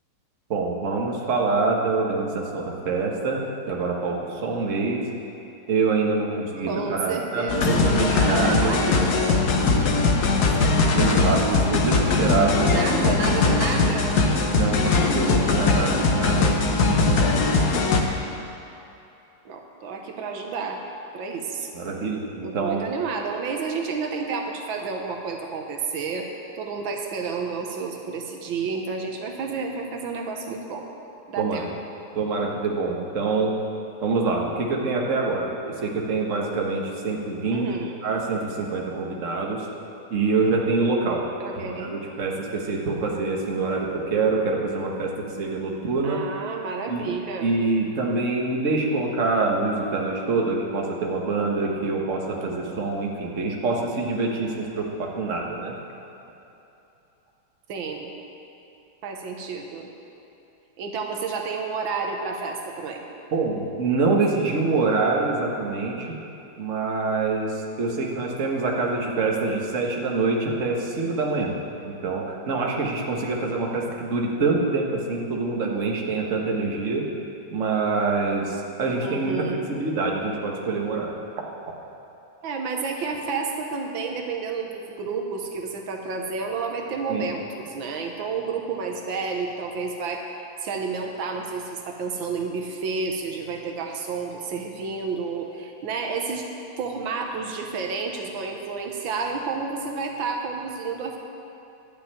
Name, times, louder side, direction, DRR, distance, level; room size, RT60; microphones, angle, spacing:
voice 1, 0.5-3.4 3.7-5.1 5.7-8.7 10.6-12.7 14.5-16.8 21.7-22.8 31.4-31.7 32.1-33.5 34.0-37.7 38.0-39.7 40.1-41.2 41.6-45.1 45.4-46.2 46.9-47.1 47.4-55.7 63.3-66.1 66.6-71.5 71.8-77.0 77.5-81.2 87.1-87.3, right 3 dB, 40° right, -1 dB, 1.6 m, -25 dB
voice 2, 6.6-9.1 12.6-14.2 19.5-20.8 21.1-21.7 22.4-26.3 26.5-30.9 31.3-31.7 37.5-37.9 41.4-42.0 46.0-47.5 57.7-58.1 59.0-59.9 60.8-63.1 79.0-79.7 82.4-90.3 90.6-96.5 96.8-101.2, right 4 dB, 85° right, 2 dB, 1.8 m, -30 dB
sound 1, 7.5-18.0, left 3 dB, 60° left, 1.4 m, -20 dB
11.5 x 6.7 x 8.9 m, 2.8 s
omnidirectional pair, 2.1 m